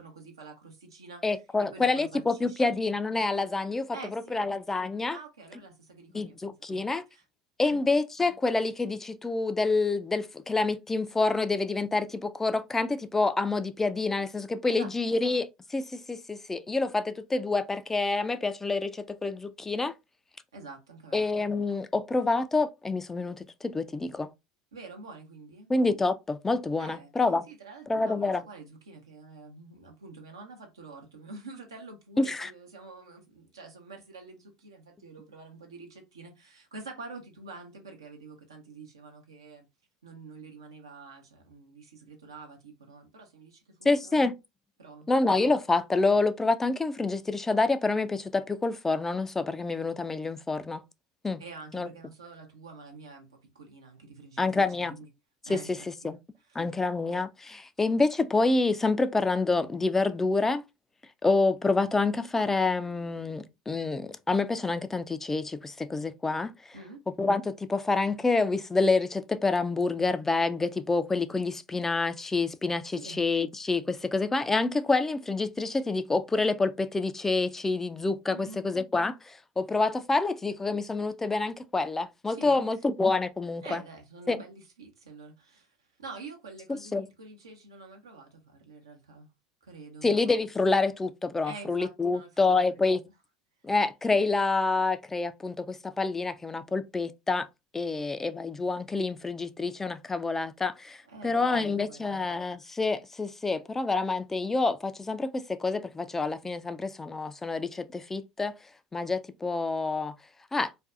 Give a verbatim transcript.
così fa la crosticina, Ecco, quella lì è tipo più piadina, non è a lasagna. Io ho fatto Eh proprio sì, la lasagna ah okay, allora è la stessa che dico di io. zucchine e invece quella lì che dici tu del del f che la metti in forno e deve diventare tipo croccante, tipo a mo' di piadina, nel senso che poi le Esatto, esatto. giri sì, sì, sì, sì, sì. Io le ho fatte tutte e due perché a me piacciono le ricette con le zucchine. Esatto, anche a me. Ehm, ho provato e mi son venute tutte e due, ti dico. Vero? Buone quindi? Quindi top, molto buone. Eh, Prova, sì, tra l'altro prova io ho messo davvero. qua le zucchine che, ehm, appunto mia nonna ha fatto l'orto, mio mio fratello pure, s siamo, mhmm, cioè sommersi dalle zucchine, infatti volevo provare un po' di ricettine. Questa qua ero titubante perché vedevo che tanti dicevano che non non gli rimaneva, cioè, mhmm, gli si sgretolava tipo, no, però se mi dici che Sì, funziona, sì. provo. No, no, io l'ho fatta, l'ho l'ho provata anche in friggitrice ad aria, però mi è piaciuta più col forno, non so perché mi è venuta meglio in forno. Mh, E anche non lo perché non so. so la tua, ma la mia è un po' piccolina, anche di Anche la friggitrice, mia. quindi Sì, eh sì, sì, sì. sì, anche la mia. E invece poi, sempre parlando di verdure, ho provato anche a fare, mhmm, mhmm, a me piacciono anche tanto i ceci, queste cose qua. Mh. Ho provato tipo a fare anche ho visto delle ricette per hamburger veg, tipo quelli con gli spinaci, spinaci e Sì. ceci, queste cose qua, e anche quelli in friggitrice ti dico oppure le polpette di ceci, di zucca, queste cose qua. Ho provato a farle e ti dico che mi son venute bene anche quelle. Molto Sì? molto buone Eh comunque. dai, sono dei Sì. belli sfizi allora. No, io quelle Sì, cose lì sì. con i ceci non ho mai provato a farle in realtà, credo. Sì, lì devi frullare tutto però, Eh frulli infatti, non ho il tutto e frullare. poi eh, crei la crei appunto questa pallina che è una polpetta e e vai giù anche lì in friggitrice, è una cavolata. Eh, Però bello quello. invece sì, sì, sì, però veramente io faccio sempre queste cose perché faccio alla fine sempre sono sono ricette fit, ma già tipo ah,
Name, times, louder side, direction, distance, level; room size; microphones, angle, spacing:
voice 1, 0.0-2.7 3.9-4.5 5.1-6.8 7.1-7.2 7.7-7.9 14.7-14.9 20.5-21.2 24.7-25.7 26.8-27.1 27.5-39.7 40.0-44.2 44.8-45.1 51.4-55.1 55.5-56.2 56.4-56.7 66.7-67.0 72.9-73.2 78.3-78.6 82.3-82.6 83.6-85.7 86.0-89.3 89.6-90.3 91.4-93.0 101.1-102.2, right 3 dB, 85° right, 0.7 m, -47 dB
voice 2, 1.2-5.2 6.1-7.0 7.6-19.9 21.1-24.3 25.7-27.4 27.9-28.4 32.2-32.5 43.8-44.3 45.1-50.8 51.2-51.4 51.7-51.9 54.4-54.9 55.5-55.8 56.0-56.2 56.6-60.6 61.2-66.7 67.2-83.8 84.3-84.4 86.7-87.0 90.0-93.0 93.6-97.5 97.7-108.5 108.9-110.1 110.5-110.7, left 3 dB, 15° left, 0.3 m, -27 dB
2.5 x 2.2 x 2.4 m
hypercardioid pair, 75°, 2 cm